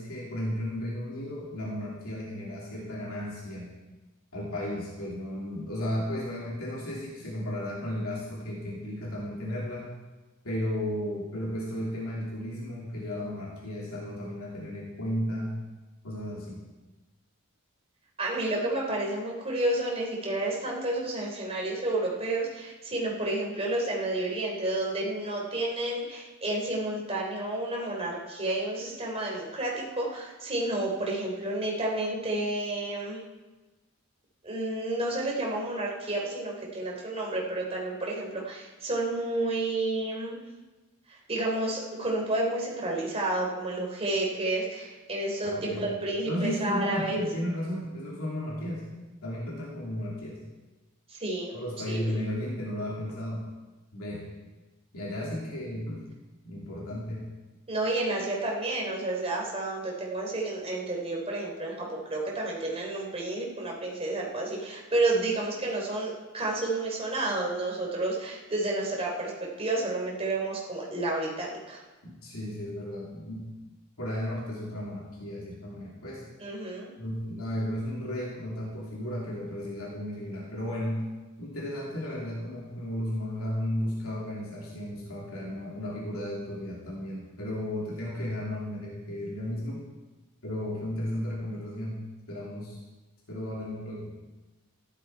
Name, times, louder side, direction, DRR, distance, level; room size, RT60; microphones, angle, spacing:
voice 1, 0.0-3.7 4.3-9.9 10.4-15.6 16.0-16.6 45.4-46.0 46.2-48.9 49.2-50.4 51.5-53.4 53.9-54.3 54.9-56.1 56.4-57.3 72.0-73.5 74.0-76.2 77.0-81.1 81.4-89.9 90.4-92.8 93.3-94.1, left 1 dB, 70° left, -4 dB, 2.9 m, -34 dB
voice 2, 18.2-33.2 34.4-40.4 41.1-47.2 51.1-51.6 51.9-52.2 57.7-71.8 76.4-76.9, right 2 dB, 25° right, -2 dB, 3.5 m, -30 dB
14.5 x 12.0 x 4.6 m, 1.2 s
head